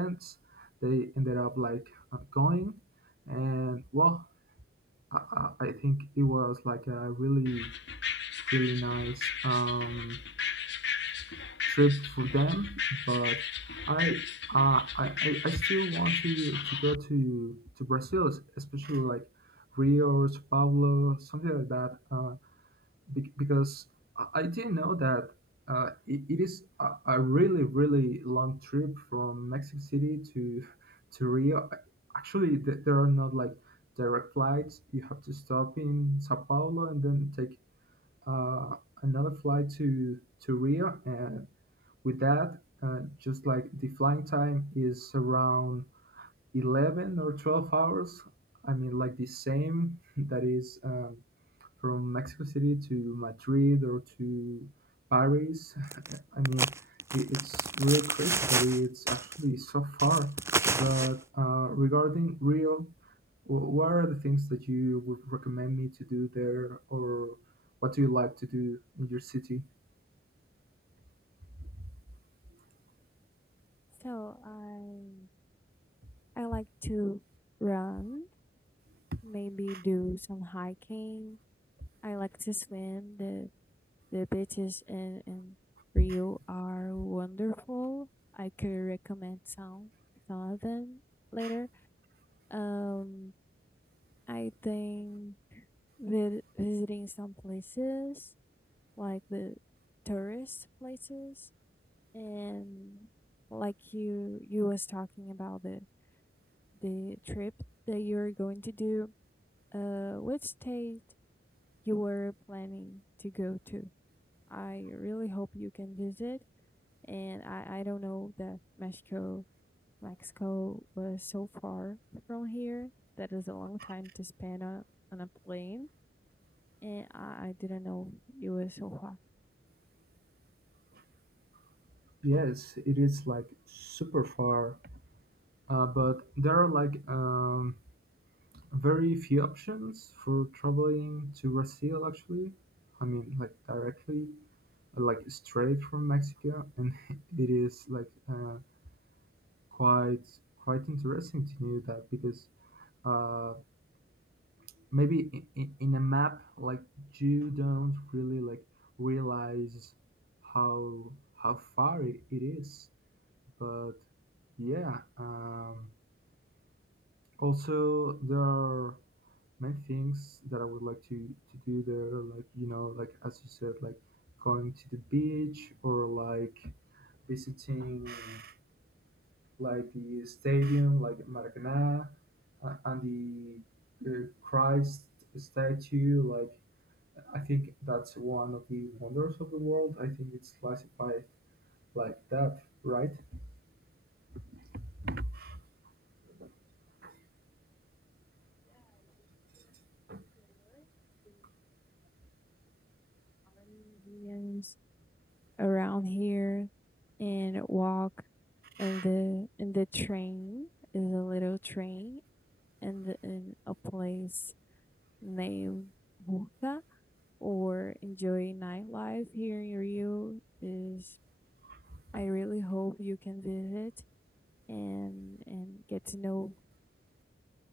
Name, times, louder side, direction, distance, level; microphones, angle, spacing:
voice 1, 0.0-2.8 3.3-4.3 5.1-7.7 8.5-10.2 11.7-19.3 19.7-22.4 23.1-23.8 24.2-25.3 25.7-30.7 31.2-31.8 32.1-33.6 34.0-37.6 38.3-40.2 40.5-41.5 42.0-45.8 46.2-46.3 46.5-48.3 48.6-51.2 51.8-54.7 55.1-56.7 57.1-60.4 60.7-62.9 63.5-67.4 67.8-69.7 79.1-79.2 86.0-86.1 91.4-91.5 123.8-123.9 132.2-134.8 135.7-137.7 138.7-142.5 143.0-144.4 144.9-148.6 149.7-150.2 150.7-152.4 152.8-153.6 154.9-158.6 159.0-159.9 160.4-162.8 163.6-164.0 164.6-165.9 167.4-169.0 169.6-171.3 171.7-174.0 174.4-176.7 177.3-178.5 179.6-182.1 182.6-183.6 184.0-185.0 185.3-186.5 187.2-191.3 191.9-193.2 194.7-195.6 196.4-196.5 197.0-197.1 200.1-200.2 208.8-209.0 221.7-221.8, right 1 dB, 55° right, 4.6 m, -30 dB
sound 1, 7.5-17.0, left 7 dB, 75° left, 7.0 m, -35 dB
sound 2, 55.9-56.2 56.4-58.8 59.1-59.4 60.0-61.1, right 3 dB, 15° right, 2.2 m, -30 dB
voice 2, 74.0-75.3 76.4-77.2 77.6-78.3 79.2-81.4 82.0-83.5 84.1-85.6 85.9-88.1 88.3-89.9 90.3-91.0 91.3-91.7 92.5-93.3 94.3-95.6 96.0-98.3 99.0-99.6 100.0-101.5 102.1-103.1 103.5-105.9 106.8-107.5 107.9-109.1 109.7-111.0 111.8-113.9 114.5-116.4 117.1-119.4 120.0-122.9 123.2-124.8 125.1-125.9 126.8-129.2 200.7-200.8 203.6-204.7 205.6-206.7 207.2-208.1 208.8-210.7 210.9-212.2 212.8-214.5 215.2-215.9 216.2-216.8 217.4-221.2 222.1-223.9 224.7-226.6, equal, 10° left, 3.4 m, -36 dB
head